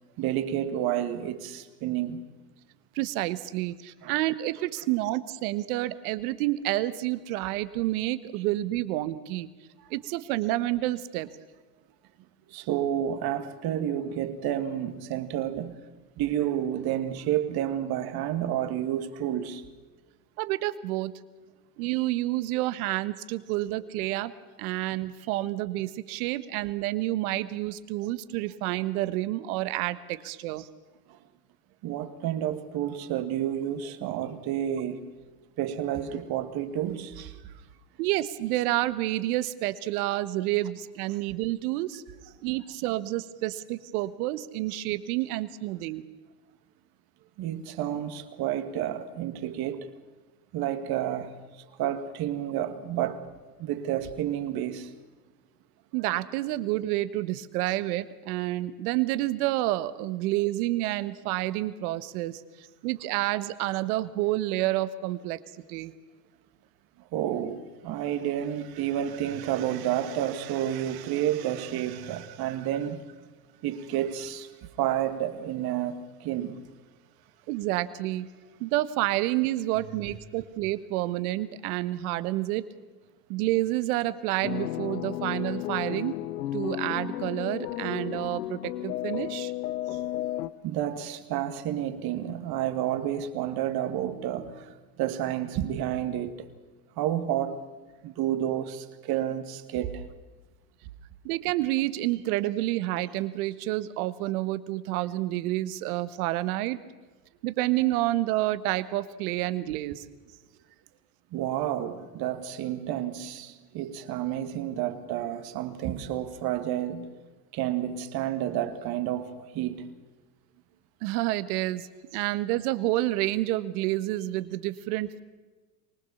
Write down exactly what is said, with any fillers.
delicate while it's spinning. Precisely. And if it's not centered, everything else you try to make will be wonky. It's a fundamental step. So after you get them centered, do you then shape them by hand or use tools? A bit of both. You use your hands to pull the clay up and form the basic shape, and then you might use tools to refine the rim or add texture. What kind of tools uh, do you use? Are they specialized pottery tools? Yes, there are various spatulas, ribs, and needle tools. Each serves a specific purpose in shaping and smoothing. It sounds quite uh, intricate, like uh, sculpting uh, but with a spinning base. That is a good way to describe it. And then there is the glazing and firing process, which adds another whole layer of complexity. Oh, I didn't even think about that. Uh, So you create the shape and then it gets fired in a kiln. Exactly. The firing is what makes the clay permanent and hardens it. Glazes are applied before the final firing to add color and a protective finish. That's fascinating. I've always wondered about uh, the science behind it. How hot do those kilns get? They can reach incredibly high temperatures, often over two thousand degrees uh, Fahrenheit, depending on the type of clay and glaze. Wow, that's intense. It's amazing that uh, something so fragile can withstand that kind of heat. It is. And there's a whole range of glazes with the different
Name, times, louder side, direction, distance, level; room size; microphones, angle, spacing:
voice 1, 0.2-2.3 4.0-4.7 12.5-15.8 16.2-19.6 21.8-22.1 25.3-25.5 30.6-30.7 31.1-31.2 31.8-35.1 35.6-37.5 41.1-41.2 42.2-42.3 43.5-43.6 47.4-49.9 50.5-53.2 53.6-54.9 56.0-56.1 57.7-57.8 67.1-73.0 73.6-74.5 74.8-76.6 79.8-80.0 89.9-90.0 90.6-96.5 97.0-97.6 98.0-100.0 111.3-117.1 117.5-119.9, right 11 dB, 50° right, 2.1 m, -30 dB
voice 2, 2.9-9.5 9.9-11.3 20.4-21.1 21.8-24.3 24.6-30.6 38.0-42.0 42.4-46.0 55.9-62.4 62.8-65.4 65.7-65.9 77.5-78.3 78.6-82.6 83.3-86.2 86.5-89.5 101.2-106.8 107.4-110.0 121.0-125.2, right 16 dB, 65° right, 1.4 m, -29 dB
sound 1, 84.4-90.5, left 13 dB, 85° left, 1.0 m, -33 dB
24.0 x 19.5 x 7.1 m
hypercardioid pair, 100°, 48 cm